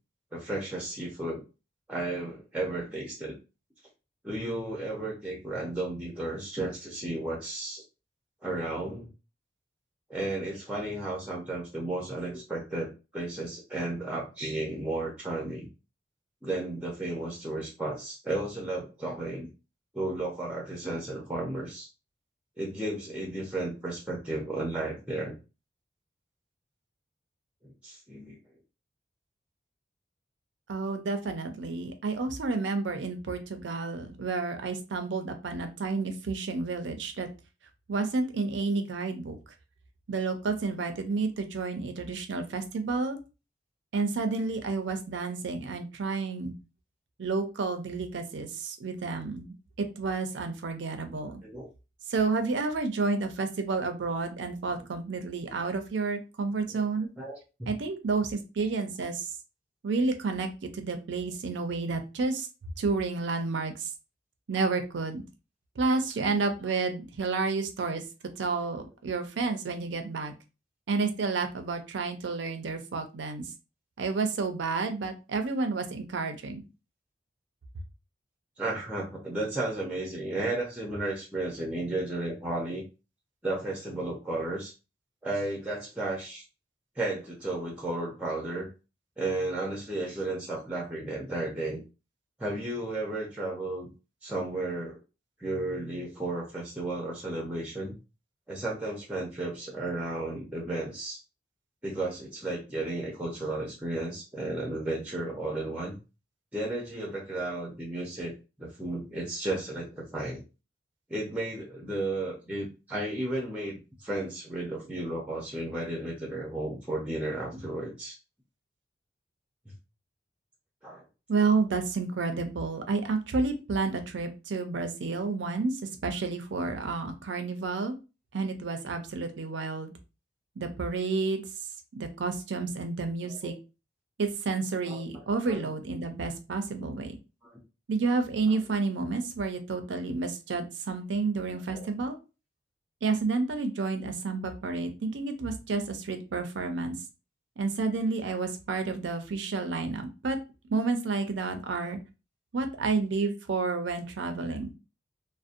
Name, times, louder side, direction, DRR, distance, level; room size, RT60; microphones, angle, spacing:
voice 1, 0.3-1.4 1.9-3.4 4.2-7.8 8.4-9.1 10.1-15.7 16.4-19.5 19.9-21.9 22.6-25.3 27.6-28.4 51.4-51.7 56.7-56.8 57.2-57.7 78.6-82.8 83.4-84.7 85.2-86.4 87.0-88.7 89.2-91.8 92.4-93.9 94.2-95.0 95.4-97.9 98.5-101.2 101.8-106.0 106.5-108.3 108.6-110.4 111.1-118.2 120.8-121.0 133.2-133.6 134.9-135.0 135.5-135.7 137.4-137.5 141.7-141.9, right 2 dB, 10° right, -2 dB, 0.5 m, -33 dB
voice 2, 30.7-37.3 37.9-39.4 40.1-43.2 43.9-46.5 47.2-51.4 52.1-57.1 57.7-59.3 59.8-62.5 62.8-63.9 64.5-65.2 65.8-68.0 68.4-70.3 70.9-73.4 74.0-76.6 121.3-125.8 126.0-127.9 128.3-129.9 130.6-131.4 131.9-133.5 134.2-137.2 137.9-142.2 143.0-147.0 147.6-150.4 150.7-152.0 152.5-154.8, right 4 dB, 90° right, 6 dB, 0.5 m, -30 dB
2.6 x 2.0 x 2.5 m, 0.29 s
head